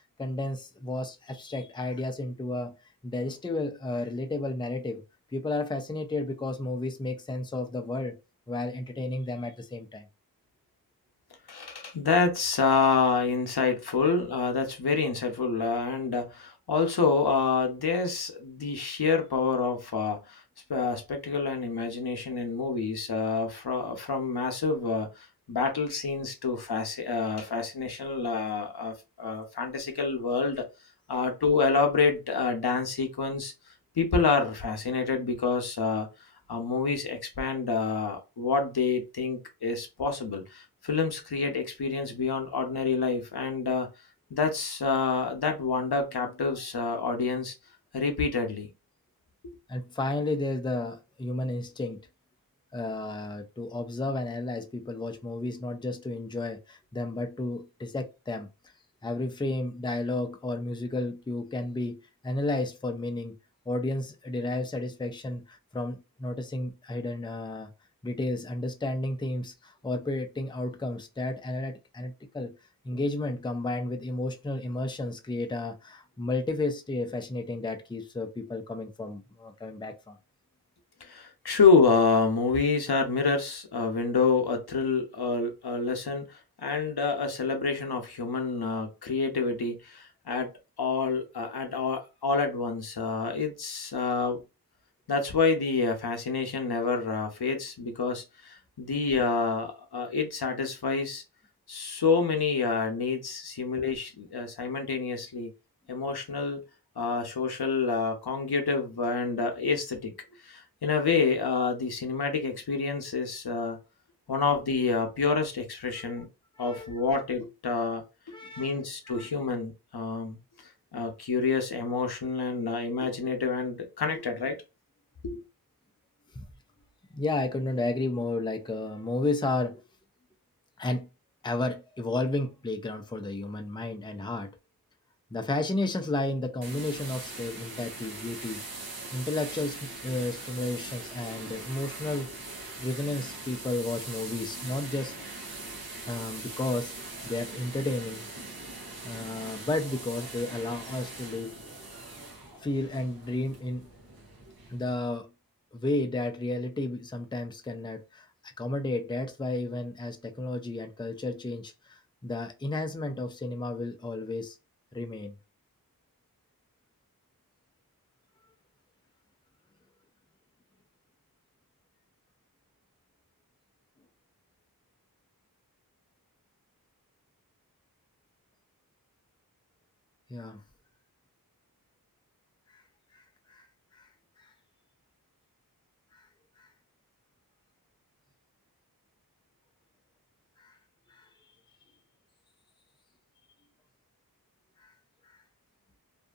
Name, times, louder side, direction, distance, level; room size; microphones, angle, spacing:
voice 1, 0.2-2.8 3.0-5.0 5.3-8.2 8.5-10.0 31.1-31.3 49.7-52.1 52.7-58.5 59.0-63.4 63.7-67.7 68.0-72.5 72.8-80.2 116.0-116.1 116.6-117.2 118.3-119.3 126.3-126.4 127.1-129.9 130.8-131.1 131.4-134.5 135.3-138.6 139.1-142.3 142.8-145.1 146.0-148.2 149.0-151.6 152.6-153.9 154.7-155.3 155.7-164.6 164.9-165.3 180.3-180.6 182.7-182.8 183.1-183.2 183.5-183.6 183.9-184.1 184.4-184.5 186.1-186.3 186.6-186.7 190.6-190.7 191.1-191.3 194.8-194.9 195.3-195.4, left 2 dB, 15° left, 0.4 m, -32 dB
voice 2, 11.5-20.4 20.7-30.7 31.1-33.5 34.0-36.1 36.5-43.9 44.3-47.5 47.9-48.7 49.4-49.5 81.0-90.5 90.8-94.4 95.1-101.2 101.7-105.5 105.9-106.6 107.0-110.1 110.4-113.8 114.3-116.3 116.6-120.4 120.9-124.6 125.2-125.4, left 4 dB, 85° left, 0.7 m, -28 dB
sound 1, 136.6-154.9, right 2 dB, 70° right, 0.9 m, -41 dB
2.6 x 2.5 x 2.3 m
wide cardioid pair, 45°, 38 cm